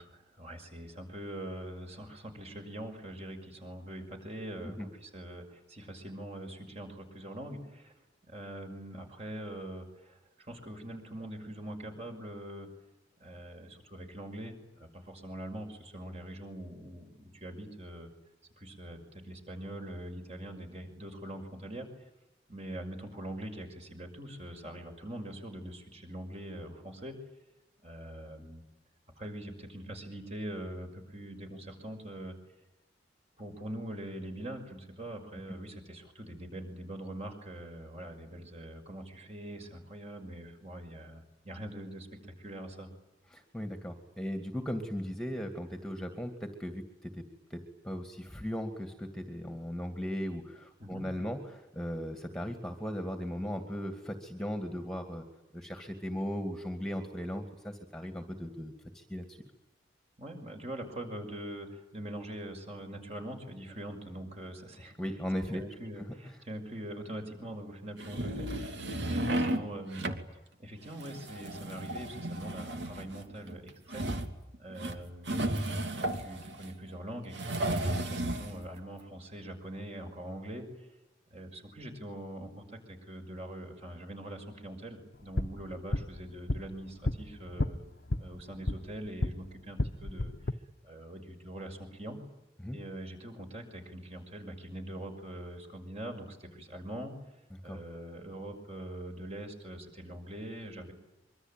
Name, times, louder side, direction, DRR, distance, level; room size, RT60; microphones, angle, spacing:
voice 1, 0.0-7.9 8.3-12.7 13.2-18.1 18.6-22.1 22.5-27.1 27.8-28.6 29.2-32.3 33.4-42.1 42.4-42.9 50.8-51.1 60.2-65.0 65.5-70.1 70.6-74.2 74.6-75.4 75.7-80.9 81.3-87.8 88.2-90.3 90.8-92.2 92.7-97.1 97.6-100.9, right 1 dB, 35° right, 4 dB, 6.0 m, -43 dB
voice 2, 43.3-47.2 47.5-55.2 55.5-59.4 65.0-65.6 92.6-92.8 97.5-97.8, equal, 5° left, 6 dB, 2.4 m, -37 dB
sound 1, 68.0-69.7 69.9-70.2 70.9-76.7 77.3-78.5, right 1 dB, 80° right, 3.0 m, -34 dB
sound 2, 85.1-89.4 89.7-90.5, left 2 dB, 60° left, 1.1 m, -34 dB
25.5 x 24.0 x 9.2 m, 0.95 s
head